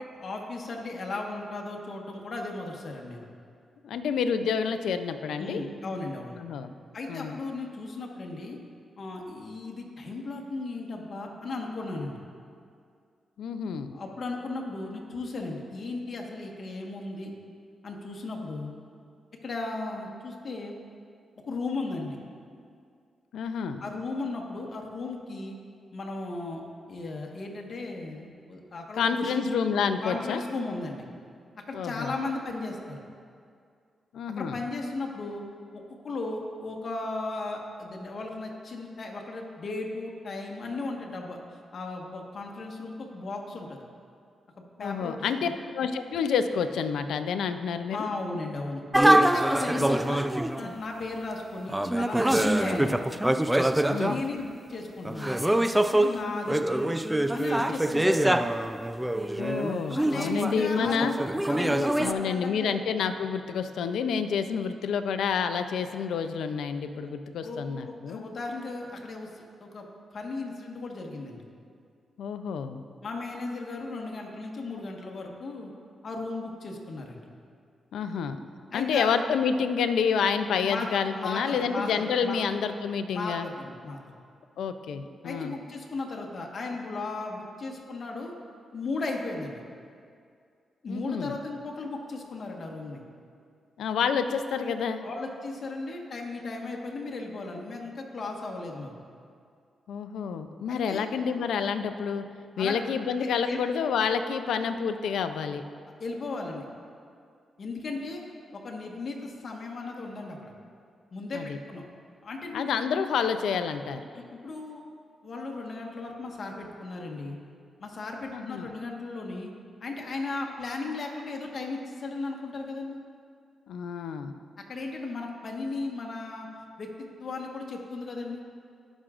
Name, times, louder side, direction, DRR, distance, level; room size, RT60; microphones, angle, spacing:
voice 1, 0.1-3.2 5.4-6.4 6.9-8.6 9.0-12.1 13.9-17.3 17.8-18.7 19.4-20.8 21.5-22.2 23.8-25.6 25.9-26.6 26.9-29.4 30.0-31.0 31.7-33.0 34.3-35.4 35.7-43.8 44.8-45.3 47.9-48.8 49.1-50.2 50.5-52.9 54.0-55.3 55.9-56.6 57.3-58.4 59.9-61.2 61.5-62.8 67.3-69.3 69.6-69.8 70.1-71.4 73.0-75.7 76.0-77.2 78.7-79.1 80.6-82.4 83.1-84.0 85.2-88.3 88.7-89.6 90.8-93.0 95.0-98.9 100.7-101.1 102.6-102.8 103.4-103.6 106.0-106.6 107.6-108.2 108.5-110.5 111.1-111.8 112.2-112.6 114.1-114.8 115.2-117.4 117.8-119.5 119.8-123.0 124.7-126.5 126.8-128.4, left 3 dB, 60° left, 1 dB, 1.4 m, -36 dB
voice 2, 3.8-5.6 6.4-6.7 7.1-7.4 13.4-14.0 23.3-23.8 29.0-30.4 31.7-32.1 34.1-34.6 44.8-48.1 53.9-54.2 59.4-61.1 62.0-68.2 72.2-72.8 77.9-78.4 78.7-83.5 84.6-85.6 90.9-91.4 93.8-95.0 99.9-102.3 102.6-105.6 111.3-111.6 112.5-114.1 118.3-118.7 123.7-124.4, left 6 dB, 85° left, 9 dB, 0.5 m, -29 dB
sound 1, 48.9-50.7 51.7-54.3 55.1-62.1, right 1 dB, 10° right, 0.4 m, -24 dB
17.5 x 6.2 x 2.5 m, 2.3 s
cardioid pair, 60°, 0 cm